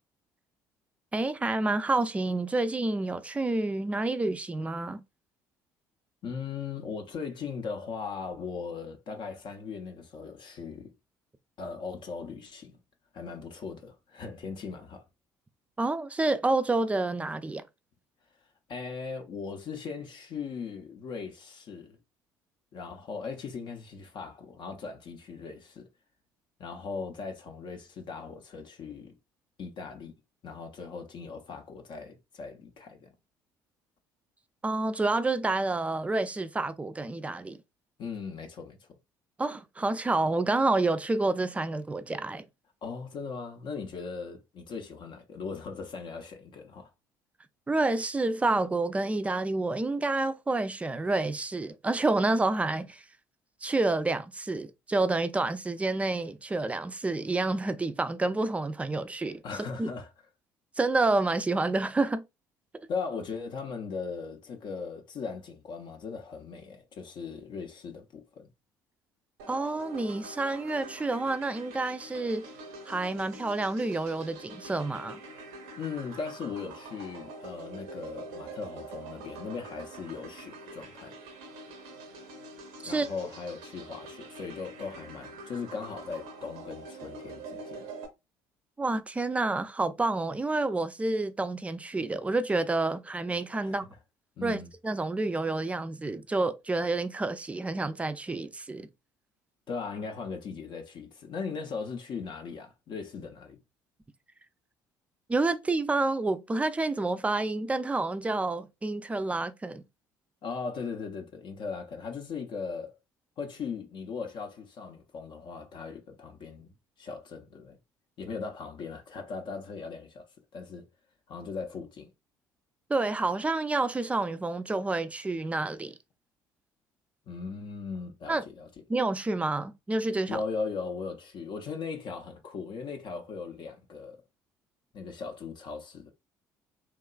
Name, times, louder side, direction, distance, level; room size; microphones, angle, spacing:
voice 1, 1.1-5.0 15.8-17.6 34.6-37.6 39.4-42.5 47.7-53.0 53.6-59.4 59.8-59.9 60.8-62.2 69.5-72.5 72.9-75.2 82.8-83.1 88.8-93.9 94.4-98.9 105.3-109.8 122.9-125.9 128.3-128.4 128.9-130.4, right 2 dB, 15° right, 0.3 m, -29 dB
voice 2, 6.2-10.9 11.6-12.8 13.1-15.0 18.7-22.0 22.7-25.9 26.6-29.2 29.6-30.1 30.4-33.1 38.0-39.0 42.8-46.9 59.4-60.1 62.9-68.5 75.8-81.2 82.8-87.8 93.6-94.0 94.4-94.7 99.7-103.6 110.4-112.9 113.4-116.7 117.0-117.8 118.2-120.9 121.3-122.1 127.3-128.7 130.3-134.2 134.9-136.1, left 5 dB, 50° left, 0.6 m, -38 dB
sound 1, 69.4-88.1, right 3 dB, 75° right, 0.6 m, -45 dB
2.9 x 2.3 x 2.2 m
hypercardioid pair, 55°, 10 cm